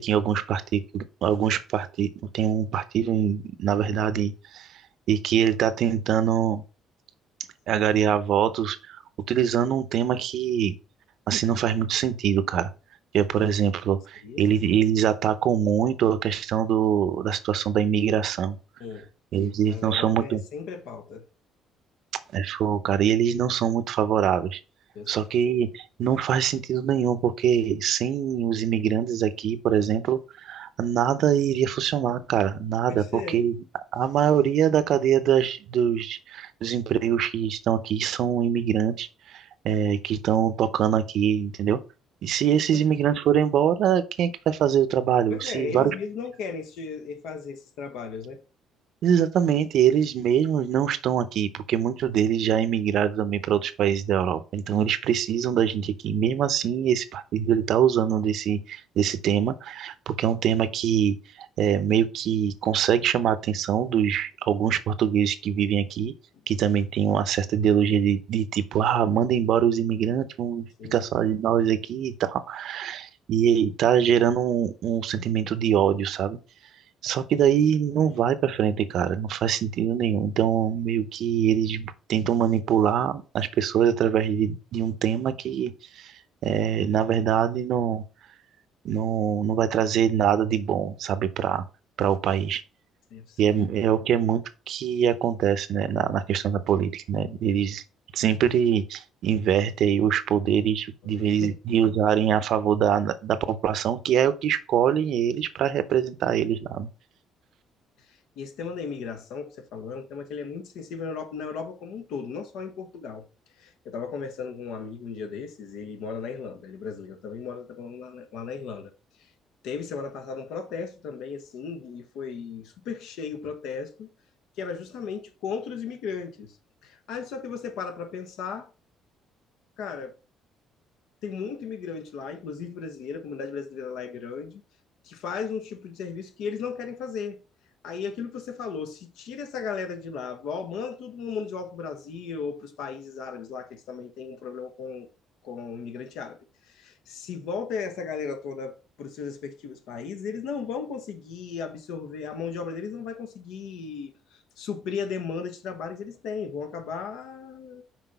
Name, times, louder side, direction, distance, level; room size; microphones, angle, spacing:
voice 1, 0.0-4.7 5.1-6.6 7.7-9.0 9.3-10.8 11.3-12.7 13.1-18.6 19.3-20.4 22.3-24.6 25.1-33.6 33.9-41.8 42.2-45.9 49.0-61.2 61.6-66.1 66.5-76.4 77.0-86.1 86.4-88.0 88.8-91.6 92.0-92.6 93.4-97.8 98.1-106.9, right 9 dB, 60° right, 0.7 m, -24 dB
voice 2, 19.7-21.2 24.9-25.6 32.9-33.4 42.5-42.8 45.3-48.4 70.8-71.0 77.9-78.2 93.1-93.6 97.5-97.7 101.2-101.5 108.1-113.2 113.6-118.9 119.2-119.3 119.6-124.1 124.6-126.6 126.8-128.7 129.8-130.1 131.2-134.6 135.0-137.4 137.8-145.1 145.4-146.4 146.7-157.8, left 5 dB, 80° left, 1.3 m, -36 dB
6.0 x 4.4 x 5.6 m
cardioid pair, 150°, 0 cm